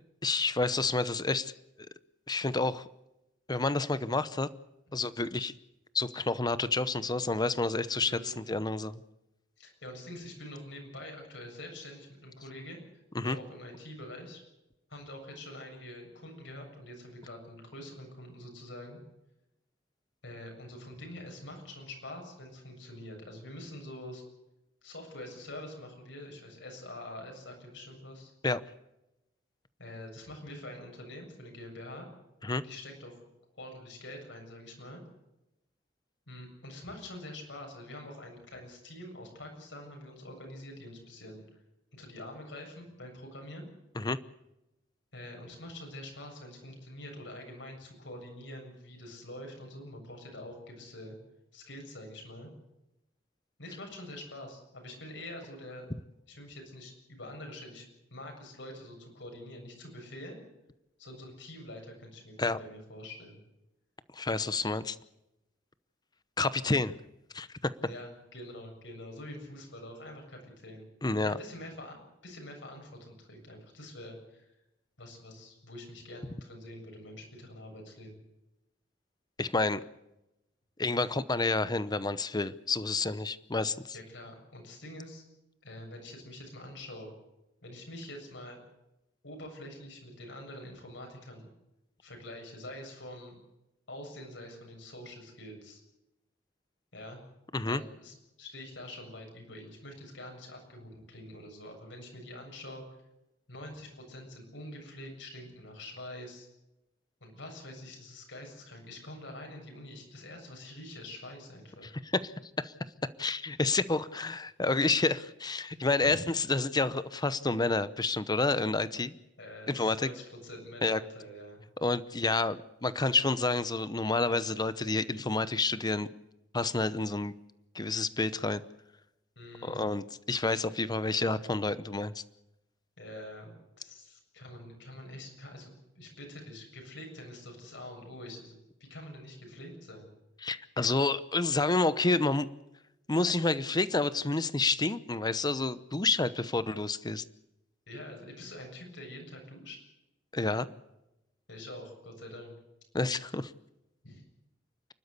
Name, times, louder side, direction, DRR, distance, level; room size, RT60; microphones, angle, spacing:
voice 1, 0.2-1.5 2.3-2.9 3.5-4.5 4.9-5.5 5.9-9.0 13.1-13.4 28.4-28.6 32.4-32.6 44.0-44.2 62.4-62.6 64.1-65.0 66.4-66.9 67.3-67.7 71.0-71.4 79.4-79.8 80.8-83.9 97.5-97.8 112.2-112.3 112.6-112.7 113.2-119.1 119.7-120.0 120.8-121.0 121.8-126.1 126.5-127.3 127.7-128.6 129.6-132.2 140.4-142.5 143.1-147.2 150.3-150.7 152.9-153.5, left 3 dB, 20° left, 15 dB, 0.8 m, -29 dB
voice 2, 8.0-8.4 9.6-14.4 14.9-19.0 20.2-24.2 24.8-28.3 29.8-32.1 32.6-33.2 33.5-35.0 36.3-41.4 41.9-43.7 45.1-51.2 51.5-52.5 53.6-55.9 56.3-60.4 61.0-63.4 67.8-70.9 71.2-74.5 75.0-78.2 83.9-85.2 85.6-87.1 87.6-88.6 89.2-91.5 92.0-93.4 93.9-95.8 96.9-97.2 97.7-102.8 103.5-106.5 107.2-112.0 116.0-116.2 119.4-121.6 129.4-129.8 133.0-140.1 147.9-149.8 151.5-152.5 154.0-154.2, left 1 dB, 80° left, 2 dB, 7.4 m, -45 dB
28.5 x 12.5 x 8.3 m, 0.91 s
head